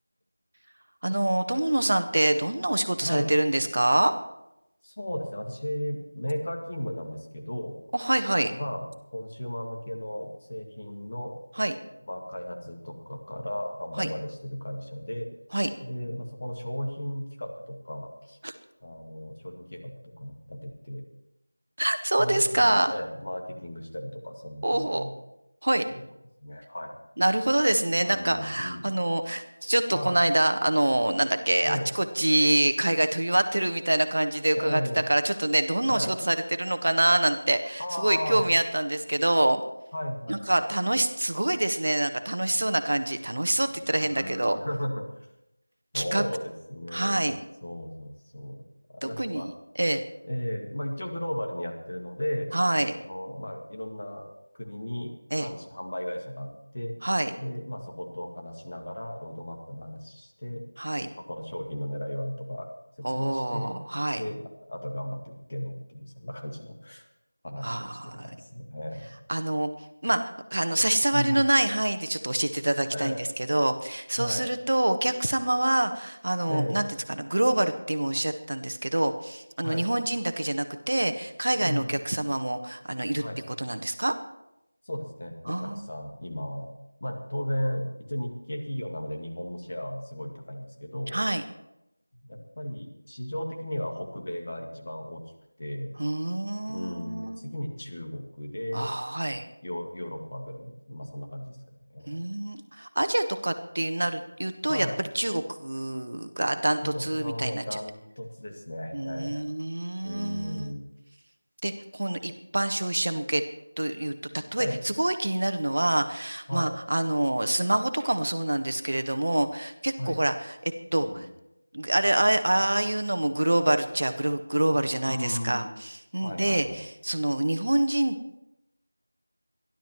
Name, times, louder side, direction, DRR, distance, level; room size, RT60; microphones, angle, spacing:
voice 1, 1.0-4.1 7.9-8.5 11.6-11.7 14.0-14.1 15.5-15.7 18.4-18.5 21.8-22.9 24.6-25.0 25.6-25.8 27.2-34.8 35.1-39.6 40.3-44.6 45.9-46.2 46.9-47.4 49.0-49.5 49.8-50.0 52.5-53.0 55.3-55.5 57.0-57.3 60.8-61.1 63.0-64.2 67.6-68.3 69.3-69.7 70.0-70.2 70.5-73.2 73.5-83.2 83.6-84.1 85.5-85.8 91.1-91.4 96.0-97.4 98.7-99.5 102.1-104.9 105.1-107.6 108.9-110.7 111.6-113.4 113.8-114.1 114.5-121.3 121.7-128.4, right 1 dB, 55° right, 9 dB, 1.1 m, -26 dB
voice 2, 4.8-7.8 8.5-11.3 11.8-15.3 15.8-18.4 18.8-21.0 22.2-25.1 25.9-26.0 26.4-26.9 28.0-28.9 29.9-30.2 31.6-31.9 34.5-35.1 35.9-36.1 37.8-38.4 39.9-40.7 43.8-45.3 45.9-47.3 47.6-48.6 48.9-49.5 50.2-52.5 53.0-54.2 54.5-55.1 55.4-57.0 57.4-60.6 61.1-62.7 63.0-63.7 64.1-64.4 64.7-67.1 67.4-69.2 71.1-71.5 72.9-73.3 74.2-74.5 76.5-76.9 79.6-79.8 81.6-82.0 83.2-83.4 84.8-86.7 87.0-91.2 92.2-95.2 95.6-96.0 96.7-98.9 99.6-101.6 101.9-102.3 104.7-105.0 106.8-109.4 110.0-110.9 114.6-114.8 116.5-116.7 120.0-120.2 121.0-121.2 125.1-125.7 126.2-126.8, equal, 40° left, 2 dB, 2.0 m, -35 dB
27.5 x 12.0 x 3.1 m, 0.87 s
figure-of-eight pair, 175°, 0 cm